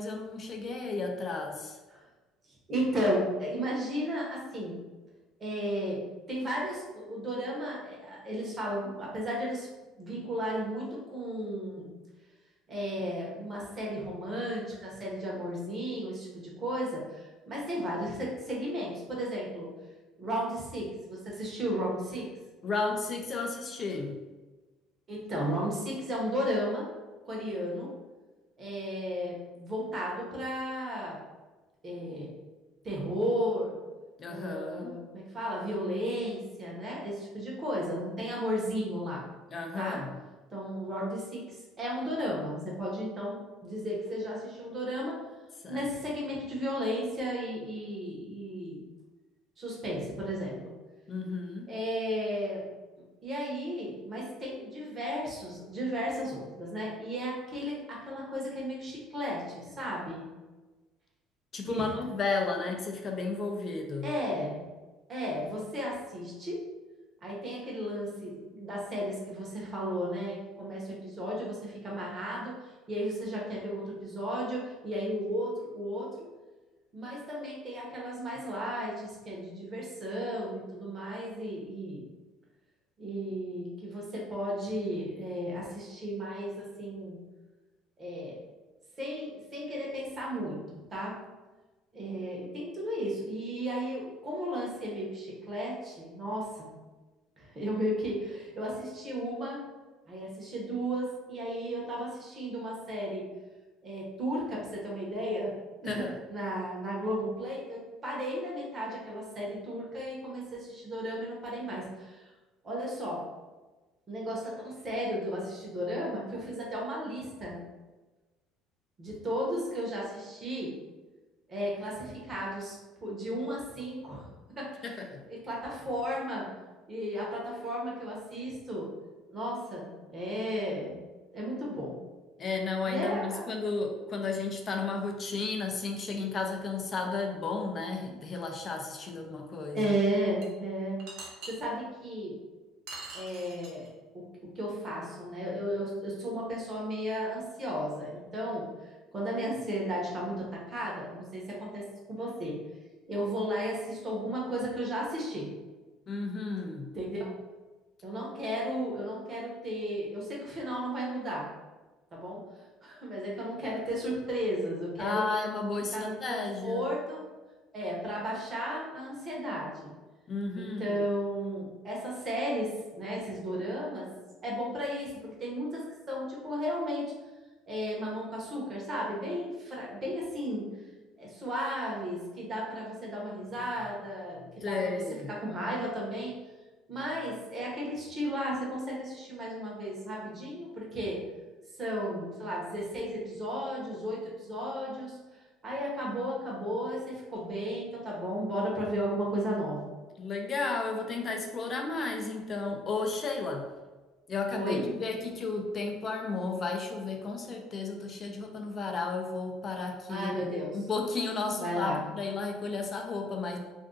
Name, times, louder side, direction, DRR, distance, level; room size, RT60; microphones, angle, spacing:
voice 1, 0.0-1.8 22.6-24.2 34.2-35.0 39.5-40.2 45.6-45.9 51.1-51.7 61.5-64.1 105.9-106.2 124.8-125.2 132.4-140.0 156.1-156.9 165.0-166.9 170.3-171.0 184.6-185.3 200.2-203.7 204.3-210.4 210.7-213.6, left 3 dB, 30° left, 3 dB, 0.4 m, -33 dB
voice 2, 2.7-4.8 5.4-6.0 6.3-9.7 10.0-11.9 12.7-19.7 20.2-22.3 25.1-26.9 27.2-27.9 28.6-31.2 31.8-32.3 32.8-33.8 34.3-39.2 39.8-40.0 40.5-45.2 45.7-48.9 49.6-50.7 51.7-52.6 53.2-60.3 61.6-61.8 64.0-64.6 65.1-66.6 67.2-72.5 72.9-76.1 76.9-82.1 83.0-87.2 88.0-88.4 89.0-91.2 91.9-96.7 97.4-99.6 100.1-103.3 103.8-105.5 105.8-106.0 106.3-112.3 112.6-113.2 114.1-117.6 119.0-120.8 121.5-124.2 124.6-125.0 125.3-126.5 126.9-128.9 129.3-130.9 131.3-132.0 132.8-133.4 139.7-142.4 143.1-143.9 144.1-148.7 149.1-152.6 153.1-155.5 156.9-157.3 158.0-161.5 162.1-162.4 162.8-165.3 165.9-167.2 167.7-169.9 170.6-174.1 174.4-177.1 177.7-180.6 181.2-186.4 186.9-191.2 191.8-195.2 195.6-199.9 204.5-204.8 210.1-210.8 211.5-212.0, equal, 30° right, -3 dB, 0.9 m, -34 dB
sound 1, 140.4-140.5 141.0-141.5 142.9-143.9, right 3 dB, 75° right, 0.7 m, -43 dB
2.6 x 2.3 x 3.7 m, 1.2 s
cardioid pair, 140°, 0 cm